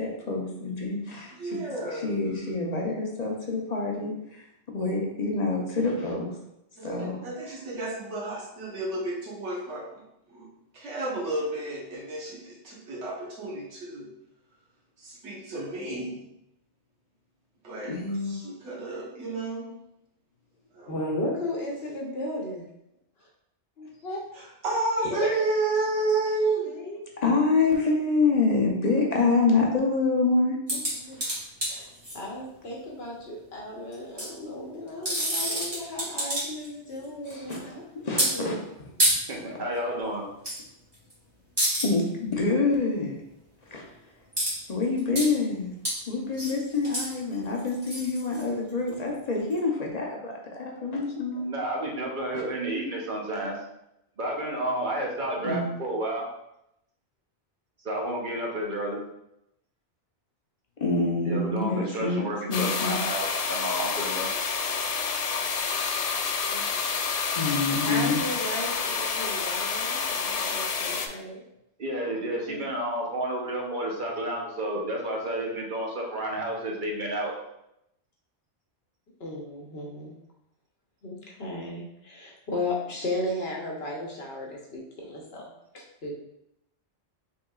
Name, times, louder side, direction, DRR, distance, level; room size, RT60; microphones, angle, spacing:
voice 1, 0.0-1.6 2.0-4.4 4.7-6.3 6.8-7.2 17.9-18.4 27.2-30.5 37.3-37.7 38.0-38.6 41.8-43.2 43.7-43.9 44.7-45.7 46.1-50.3 50.6-51.5 55.4-55.7 60.8-63.0 66.9-67.1 67.4-68.2, left 3 dB, 40° left, -1 dB, 0.9 m, -26 dB
voice 2, 1.3-2.3 6.8-10.5 10.7-14.1 15.0-16.3 17.6-19.7 20.7-21.2 24.3-26.8, right 2 dB, 80° right, -5 dB, 1.4 m, -31 dB
voice 3, 20.9-22.7 23.8-24.2 25.0-25.3 26.6-27.0 27.3-27.4 30.7-31.2 31.7-31.9 32.1-37.8 38.1-38.6 66.5-66.6 67.8-71.4 72.5-72.6 79.2-80.1 81.0-86.1, left 1 dB, 60° left, -2 dB, 1.3 m, -35 dB
sound 1, 30.7-32.2 33.9-34.3 34.9-36.7 36.9-37.6 38.2-38.3 39.0-39.2 40.4-40.6 40.9-41.1 41.6-41.9 44.3-44.5 44.8-45.3 45.8-45.9 46.3-48.9 49.5-49.6, right 1 dB, 20° right, 1.5 m, -27 dB
voice 4, 39.3-40.2 51.4-53.6 54.2-56.3 57.8-59.0 61.2-64.3 71.8-77.3, right 1 dB, 45° right, -1 dB, 1.0 m, -31 dB
sound 2, 62.5-71.1, left 5 dB, 80° left, 0.3 m, -29 dB
5.9 x 3.5 x 2.4 m, 0.82 s
omnidirectional pair, 1.2 m